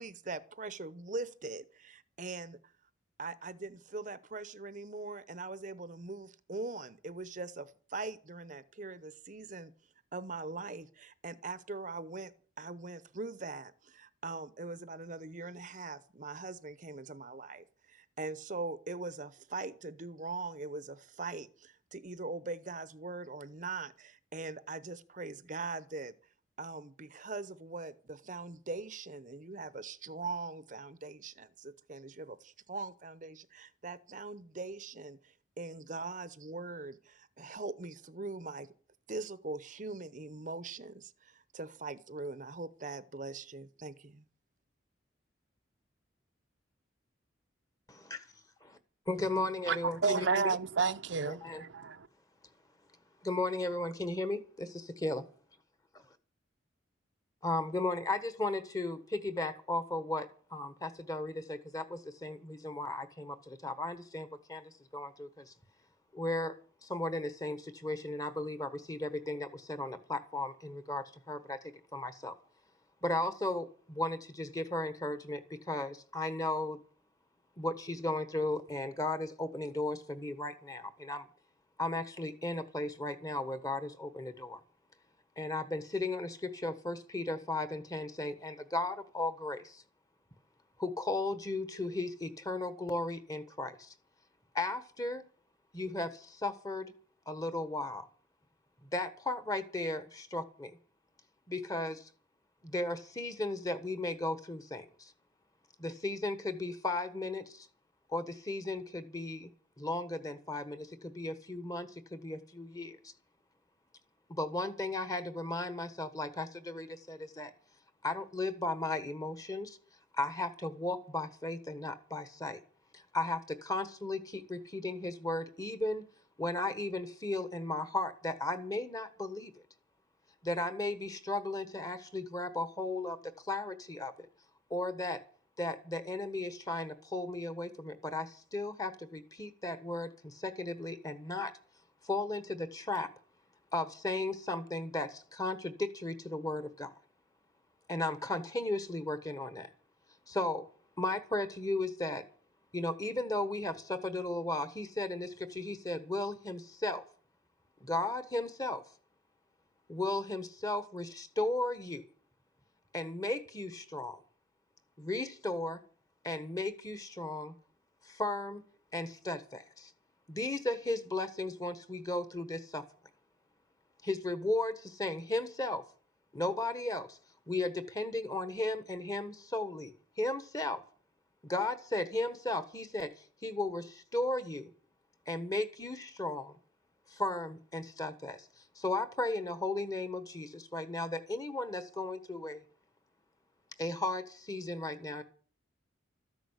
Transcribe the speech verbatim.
weeks, that pressure lifted, and I, I didn't feel that pressure anymore, and I was able to move on. It was just a fight during that period, the season of my life. And after I went, I went through that. Um, it was about another year and a half. My husband came into my life. And so it was a fight to do wrong. It was a fight to either obey God's word or not. And I just praise God that um, because of what the foundation, and you have a strong foundation, Sister Candace, you have a strong foundation. That foundation in God's word helped me through my physical, human emotions to fight through. And I hope that blessed you. Thank you. Good morning, everyone. Can you hear me? Amen. Thank you. Good morning, everyone. Can you hear me? This is Tequila. Um, good morning. I just wanted to piggyback off of what um, Pastor Del Rita said, because that was the same reason why I came up to the top. I understand what Candace is going through, because we're somewhat in the same situation, and I believe I received everything that was said on the platform in regards to her, but I take it for myself. But I also wanted to just give her encouragement, because I know what she's going through, and God is opening doors for me right now. And I'm I'm actually in a place right now where God has opened the door. And I've been sitting on the scripture of First Peter five and ten saying, "And the God of all grace, who called you to his eternal glory in Christ, after you have suffered a little while." That part right there struck me, because there are seasons that we may go through things. The season could be five minutes, or the season could be longer than five minutes. It could be a few months. It could be a few years. But one thing I had to remind myself, like Pastor Dorita said, is that I don't live by my emotions. I have to walk by faith and not by sight. I have to constantly keep repeating his word, even when I even feel in my heart that I may not believe it, that I may be struggling to actually grab a hold of the clarity of it, or that that the enemy is trying to pull me away from it. But I still have to repeat that word consecutively and not fall into the trap of saying something that's contradictory to the word of God. And I'm continuously working on that. So my prayer to you is that, you know, even though we have suffered a little while, he said in this scripture, he said, will himself, God himself, will himself restore you and make you strong, restore and make you strong, firm and steadfast. These are his blessings once we go through this suffering. His rewards is saying himself, nobody else. We are depending on him and him solely. Himself. God said himself, he said he will restore you and make you strong, firm, and steadfast. So I pray in the holy name of Jesus right now that anyone that's going through a, a hard season right now,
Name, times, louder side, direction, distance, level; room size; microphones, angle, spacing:
voice 1, 0.0-2.7 3.2-9.7 10.1-12.3 12.6-26.2 26.6-38.7 39.1-44.2, right 3 dB, 40° right, 0.8 m, -42 dB
voice 2, 47.9-48.2 48.6-48.8 49.1-50.6 51.3-51.6 53.2-55.2 57.4-65.5 66.1-66.5 66.8-72.3 73.0-76.8 77.6-81.3 81.8-84.6 85.4-89.8 90.8-93.9 94.5-95.2 95.7-96.9 97.3-98.1 98.8-100.7 101.5-102.1 102.6-105.1 105.8-107.7 108.1-109.5 109.8-113.1 114.3-117.5 118.0-119.8 120.2-122.6 122.9-126.0 126.4-129.5 130.4-134.3 134.7-135.2 135.6-141.5 142.0-143.1 143.7-146.9 147.9-149.7 150.3-150.7 151.0-152.2 152.7-157.0 157.8-158.8 159.9-162.0 162.9-164.2 165.0-165.8 166.2-167.5 168.0-168.6 168.9-169.9 170.3-172.8 174.0-175.8 176.3-177.2 177.5-180.8 181.4-184.7 185.3-186.5 187.1-188.5 188.7-192.6 193.8-195.2, left 2 dB, 20° left, 1.3 m, -35 dB
voice 3, 49.7-52.1, right 4 dB, 75° right, 0.7 m, -31 dB
13.5 x 10.5 x 8.1 m
head